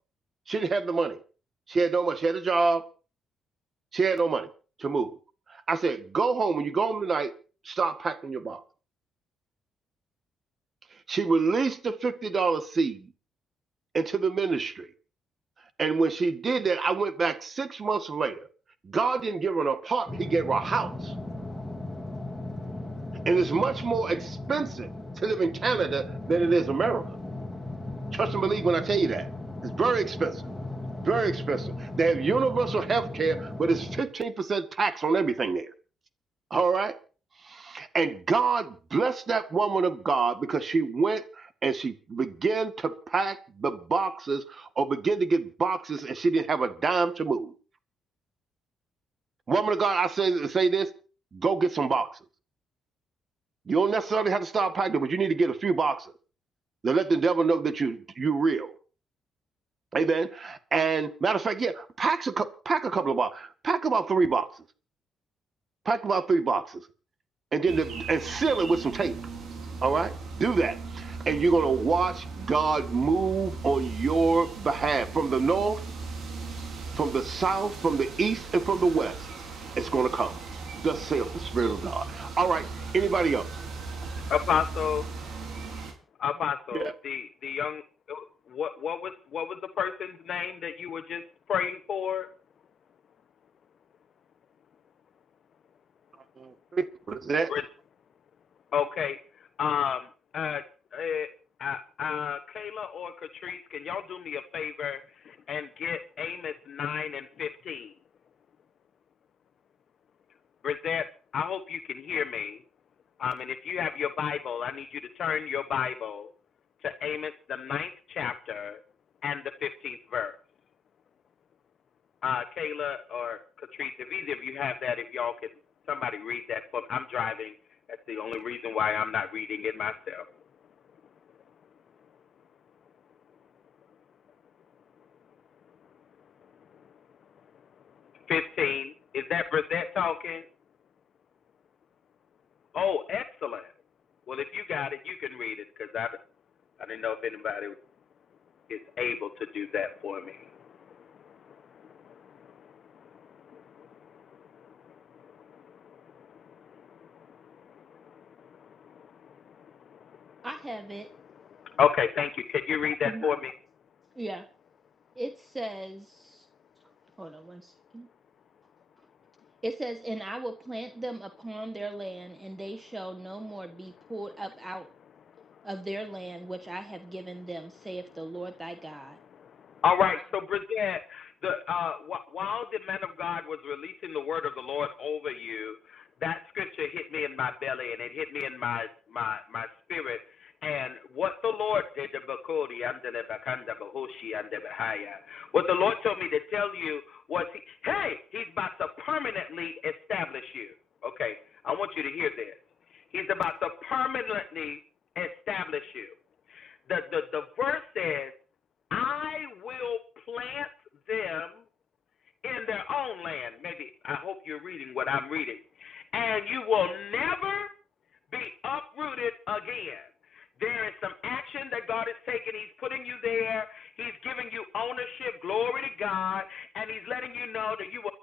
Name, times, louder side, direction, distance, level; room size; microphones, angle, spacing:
voice 1, 0.5-1.2 1.7-2.8 3.9-4.5 4.8-5.1 5.7-7.3 7.7-8.6 11.1-13.1 13.9-14.9 15.8-18.5 18.8-21.1 23.3-24.9 25.2-27.1 28.1-29.3 29.6-30.4 31.0-35.7 36.5-37.0 37.4-47.5 49.5-50.9 51.3-52.1 53.7-56.1 56.8-58.8 59.9-64.5 65.9-66.8 67.5-69.2 69.8-75.8 77.0-79.2 79.8-80.4 80.8-83.5 86.7-86.9 96.4-97.5, right 4 dB, 40° right, 1.9 m, -26 dB
sound 1, 20.1-34.0, left 2 dB, 10° left, 3.5 m, -37 dB
sound 2, 67.7-85.9, right 4 dB, 70° right, 4.8 m, -38 dB
voice 2, 84.3-85.1 86.2-87.8 88.1-91.2 91.5-92.3 97.5-97.6 98.7-99.2 99.6-100.1 100.3-100.6 100.9-101.3 101.6-107.9 110.6-111.1 111.3-112.6 113.2-116.3 116.8-118.8 119.2-120.4 122.2-123.4 123.7-125.3 125.9-127.5 128.1-130.2 138.3-140.4 142.7-143.7 144.3-146.2 146.8-147.8 148.7-160.4 161.5-163.5 175.5-175.7 179.3-200.7 201.0-201.4 201.6-202.5 202.9-204.8 205.1-206.1 206.5-208.3 208.9-210.7 211.1-211.6 212.4-217.7 218.3-228.1, left 8 dB, 60° left, 1.1 m, -32 dB
voice 3, 160.4-161.1 163.0-163.4 164.1-164.4 165.1-166.5 167.2-168.1 169.6-174.9 175.6-179.2 180.1-180.2, right 1 dB, 15° right, 1.5 m, -38 dB
30.0 x 11.5 x 2.8 m
cardioid pair, 90°, 0 cm